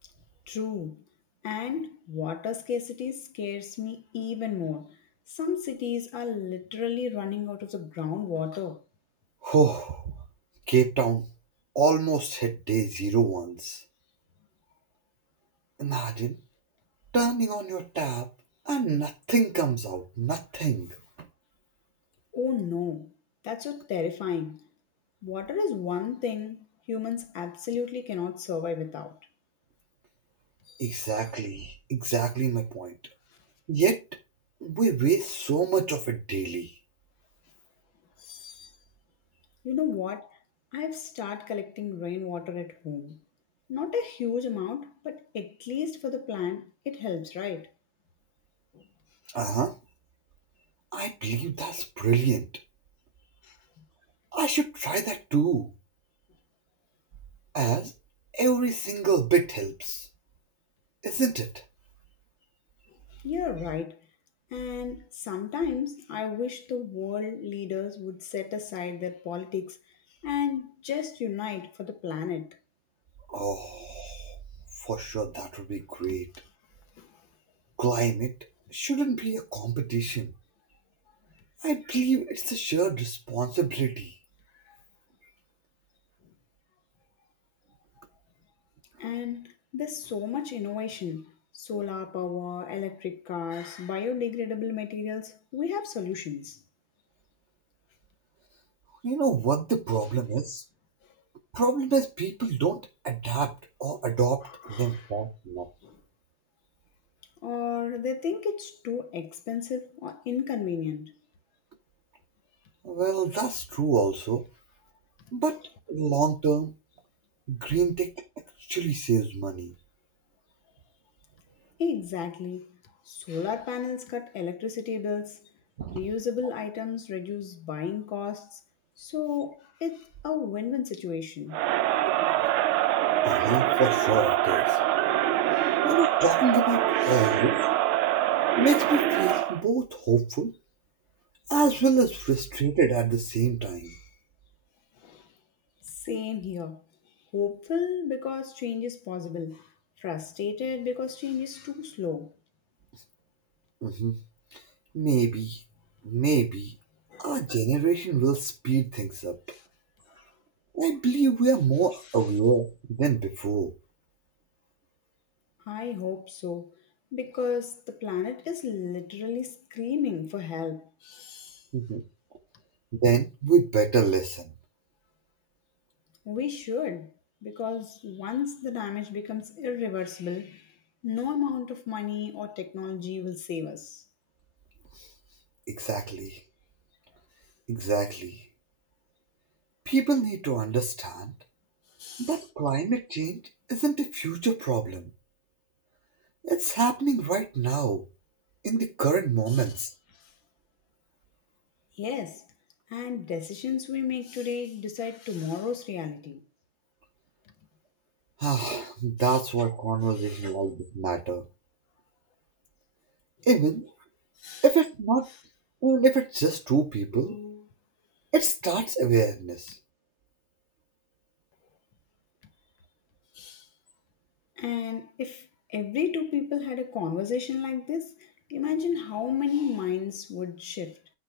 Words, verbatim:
True. And water scarcity scares me even more. Some cities are literally running out of the groundwater. Oh, Cape Town almost hit day zero once. Imagine turning on your tap and nothing comes out. Nothing. Oh no, that's so terrifying. Water is one thing humans absolutely cannot survive without. Exactly. Exactly my point. Yet, we waste so much of it daily. You know what? I've started collecting rainwater at home. Not a huge amount, but at least for the plant, it helps, right? Uh huh. I believe that's brilliant. I should try that too, as every single bit helps, isn't it? You're right. And sometimes I wish the world leaders would set aside their politics and just unite for the planet. Oh, for sure, that would be great. Climate shouldn't be a competition. I believe it's a shared responsibility. And there's so much innovation solar power, electric cars, biodegradable materials. We have solutions. You know what the problem is? Problem is people don't adapt or adopt them fast enough. Or they think it's too expensive or inconvenient. Well, that's true also. But long term, green tech actually saves money. Exactly. Solar panels cut electricity bills, reusable items reduce buying costs, so it's a win win situation. Uh-huh, for sure it is. You know, talking about all this makes me feel both hopeful as well as frustrated at the same time. Same here. Hopeful because change is possible, frustrated because change is too slow. Mhm. Maybe, maybe our generation will speed things up. I believe we are more aware than before. I hope so, because the planet is literally screaming for help. Mhm. Then we better listen. We should, because once the damage becomes irreversible, no amount of money or technology will save us. Exactly, exactly. People need to understand that climate change isn't a future problem. It's happening right now, in the current moments. Yes, and decisions we make today decide tomorrow's reality. Ah, that's why conversation like this matter. Even if it's not, even if it's just two people, it starts awareness. And if every two people had a conversation like this, imagine how many minds would shift.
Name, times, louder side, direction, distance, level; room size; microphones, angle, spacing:
voice 1, 0.5-1.0 1.4-5.0 5.3-8.8 22.3-23.1 23.4-24.7 25.2-29.2 30.7-31.1 38.2-38.7 39.6-40.4 40.7-43.2 43.7-47.7 48.7-48.8 49.3-49.4 53.4-53.6 63.2-64.0 64.5-69.8 70.2-72.5 76.1-76.2 77.0-77.1 84.7-84.8 89.0-96.6 104.6-105.1 105.8-106.0 107.4-111.2 121.8-122.7 123.1-125.4 125.9-128.6 129.0-131.6 135.5-135.7 137.0-137.3 143.9-144.0 145.0-145.3 146.0-146.8 147.3-149.7 150.0-152.3 157.1-157.3 159.5-159.6 165.7-166.7 167.1-171.6 176.3-177.1 177.4-180.7 181.0-184.0 192.0-192.4 199.5-199.8 202.0-202.5 202.9-206.4 209.3-209.4 210.2-210.5 214.4-214.6 217.1-217.6 223.4-223.7 224.6-231.0, left 8 dB, 70° left, 1.8 m, -32 dB
voice 2, 9.4-10.1 10.7-11.3 11.7-13.8 15.8-16.4 17.1-18.3 18.7-21.0 30.8-32.9 33.7-34.0 34.6-36.8 49.3-49.7 50.9-52.5 54.3-55.7 57.5-57.9 58.3-60.1 61.0-61.5 73.3-74.4 74.8-76.3 77.8-78.3 78.7-80.3 81.6-84.2 99.0-100.6 101.5-102.8 103.0-103.5 103.8-105.7 112.8-114.4 115.3-115.6 115.9-116.7 117.5-118.1 118.6-119.7 125.8-126.0 133.2-134.8 135.8-137.6 138.6-140.5 141.5-143.9 153.8-154.2 154.5-154.6 154.9-155.6 156.0-156.7 157.2-159.4 160.7-163.7 171.7-172.0 173.0-174.5 184.9-185.1 185.7-186.4 187.7-188.5 189.9-191.3 192.2-193.4 193.7-195.1 196.4-198.0 198.6-199.9 208.4-211.4 213.5-213.9 214.6-215.3 215.8-217.4 218.3-219.8, right 5 dB, 65° right, 0.7 m, -26 dB
Crowd, 131.5-139.6, right 14 dB, 85° right, 1.5 m, -24 dB
9.2 x 4.9 x 4.4 m
omnidirectional pair, 2.3 m